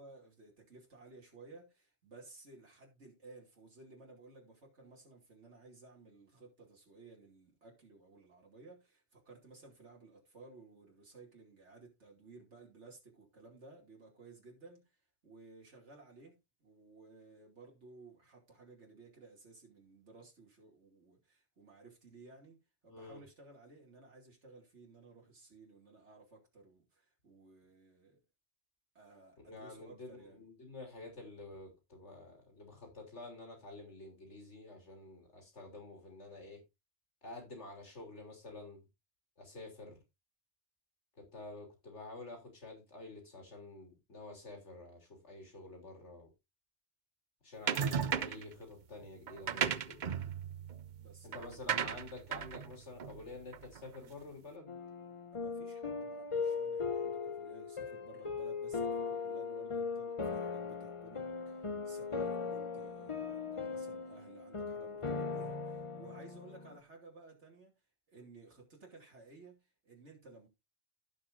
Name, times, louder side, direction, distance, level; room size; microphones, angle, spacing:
voice 1, 0.0-22.6 22.8-28.2 28.9-30.5 51.0-51.6 55.3-67.7 68.1-70.5, right 3 dB, 85° right, 3.0 m, -57 dB
voice 2, 22.9-23.2 29.4-36.6 37.2-38.9 39.4-40.0 41.2-46.3 47.4-50.0 51.2-54.8, left 2 dB, 80° left, 3.7 m, -49 dB
sound 1, 47.7-48.5 49.3-54.0, right 7 dB, 50° right, 0.7 m, -36 dB
sound 2, 54.7-66.8, left 5 dB, 30° left, 0.8 m, -39 dB
16.0 x 5.8 x 2.7 m
omnidirectional pair, 1.2 m